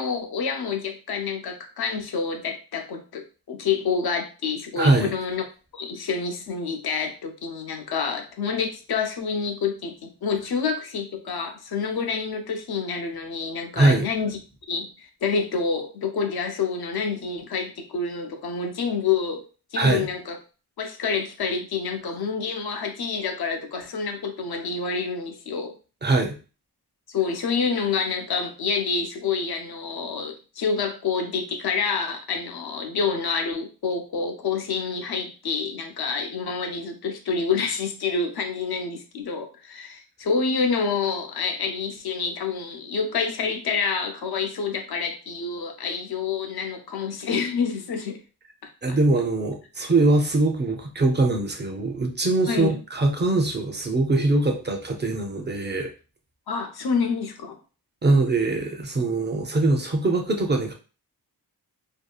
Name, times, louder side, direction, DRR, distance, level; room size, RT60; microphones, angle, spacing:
voice 1, 0.0-5.4 5.7-14.4 14.7-19.4 19.7-20.4 20.8-25.7 27.1-48.2 48.9-49.0 52.5-52.8 56.5-57.6, left 5 dB, 70° left, 5 dB, 0.6 m, -28 dB
voice 2, 4.8-5.1 13.8-14.1 19.8-20.1 26.0-26.4 48.8-55.9 58.0-60.7, right 2 dB, 25° right, 3 dB, 0.5 m, -22 dB
2.7 x 2.3 x 2.3 m, 0.35 s
wide cardioid pair, 100°, 39 cm